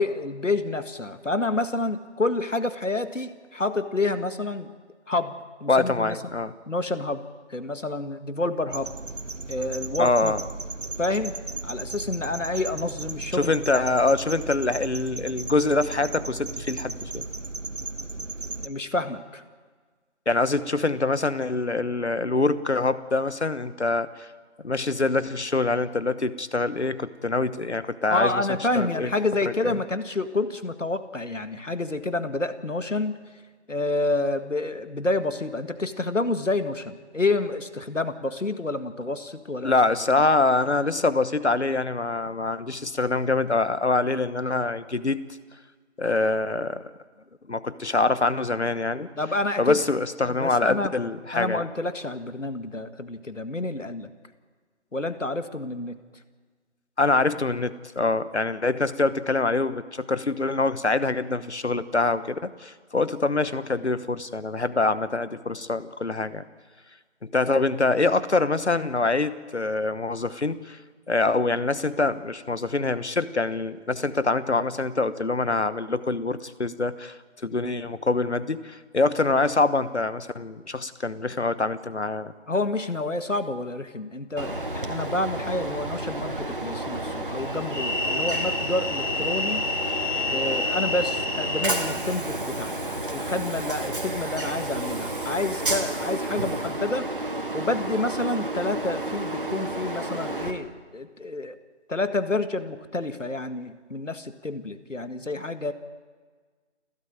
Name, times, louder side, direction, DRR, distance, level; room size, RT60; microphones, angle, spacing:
voice 1, 0.0-4.7 5.1-5.3 5.6-6.2 6.7-7.2 7.5-8.9 9.5-10.3 11.0-11.4 11.6-13.8 18.6-19.4 28.1-33.2 33.7-39.8 49.2-49.8 50.3-50.9 51.3-54.1 54.9-56.0 82.5-89.7 90.3-92.7 93.1-97.1 97.5-101.6 101.9-105.7, left 2 dB, 90° left, 10 dB, 1.9 m, -28 dB
voice 2, 5.7-6.5 10.0-10.4 13.3-17.2 20.3-24.3 24.6-28.4 28.7-29.1 29.6-29.7 39.6-45.2 46.0-46.8 47.5-49.1 49.6-51.6 57.0-66.4 67.2-70.8 71.1-77.2 77.4-82.3, left 3 dB, 65° left, 14 dB, 1.2 m, -25 dB
sound 1, 8.7-18.7, right 3 dB, 85° right, 1.3 m, -35 dB
Train, 84.4-100.5, equal, 45° right, 2.1 m, -29 dB
29.5 x 12.5 x 9.1 m, 1.5 s
figure-of-eight pair, 170°, 36 cm